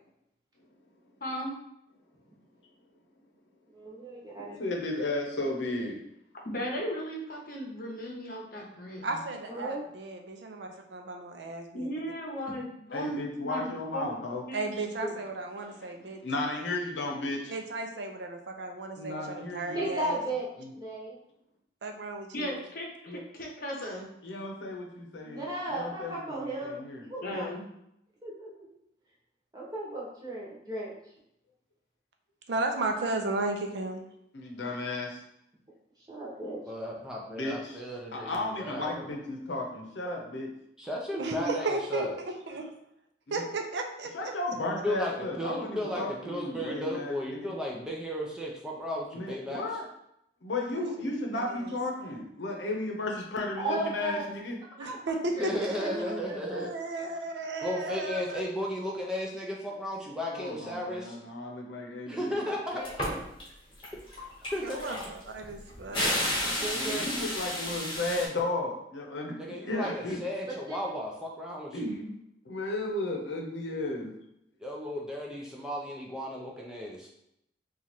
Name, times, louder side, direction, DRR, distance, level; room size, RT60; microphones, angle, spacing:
voice 1, 1.2-1.5 6.4-9.1 11.7-13.7 13.9-14.1 14.5-14.7 15.0-15.1 22.3-24.1 27.2-27.6, equal, 50° left, -1 dB, 0.8 m, -36 dB
voice 2, 3.7-4.6 9.5-9.8 19.7-20.5 20.7-21.2 25.2-27.5 28.2-28.7 29.5-30.9 36.1-36.6 41.1-41.5 53.6-54.2 54.8-55.2 55.8-55.9 56.3-56.4 62.8-62.9 66.6-67.1 69.7-69.9 70.7-70.8, right 1 dB, 20° right, -4 dB, 0.9 m, -35 dB
voice 3, 4.4-6.0 12.9-14.4 16.0-17.5 19.0-19.9 20.6-20.7 23.1-23.2 24.2-27.0 34.3-35.2 37.3-37.8 38.1-40.5 43.3-43.4 44.1-47.5 49.1-49.8 50.4-54.6 60.3-62.4 66.7-70.2 71.7-72.2 72.4-74.1, left 2 dB, 85° left, 0 dB, 0.7 m, -34 dB
voice 4, 9.0-11.9 14.5-16.2 17.5-19.2 19.5-20.2 21.8-22.5 32.5-34.0 41.2-42.7 43.3-44.3 50.7-50.8 51.5-51.7 54.8-56.2 56.5-58.4 64.6-66.1, right 2 dB, 70° right, 3 dB, 0.5 m, -34 dB
voice 5, 36.7-39.1 40.8-42.2 44.7-49.6 55.4-56.7 57.6-61.2 62.1-63.1 64.4-65.0 69.4-71.9 74.6-77.1, left 1 dB, 5° right, -3 dB, 0.4 m, -35 dB
sound 1, 62.8-63.5 63.8-68.3, left 1 dB, 30° left, 1.1 m, -32 dB
3.0 x 2.4 x 4.1 m, 0.79 s
head